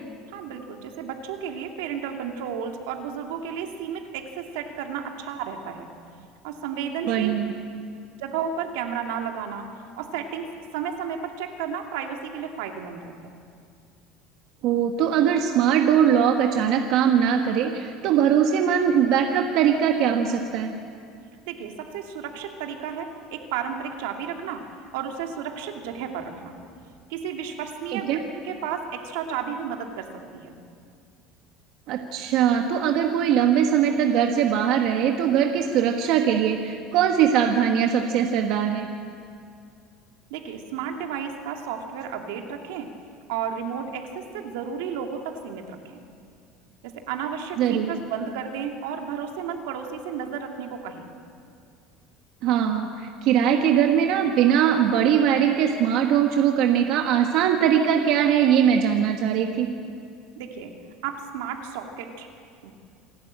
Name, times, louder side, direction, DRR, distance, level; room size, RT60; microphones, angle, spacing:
voice 1, 0.3-5.9 6.4-7.4 8.2-9.7 10.0-10.5 10.7-13.3 21.5-24.6 24.9-26.6 27.1-30.1 30.3-30.5 40.3-42.9 43.3-46.0 47.1-51.1 60.4-60.7 61.0-62.3 62.6-62.7, right 7 dB, 85° right, 3 dB, 2.4 m, -32 dB
voice 2, 7.1-7.5 14.6-20.7 27.9-28.2 31.9-38.9 47.6-47.9 52.4-59.7, right 8 dB, 60° right, 4 dB, 1.3 m, -21 dB
27.0 x 12.0 x 8.8 m, 2.3 s
supercardioid pair, 130°, 0 cm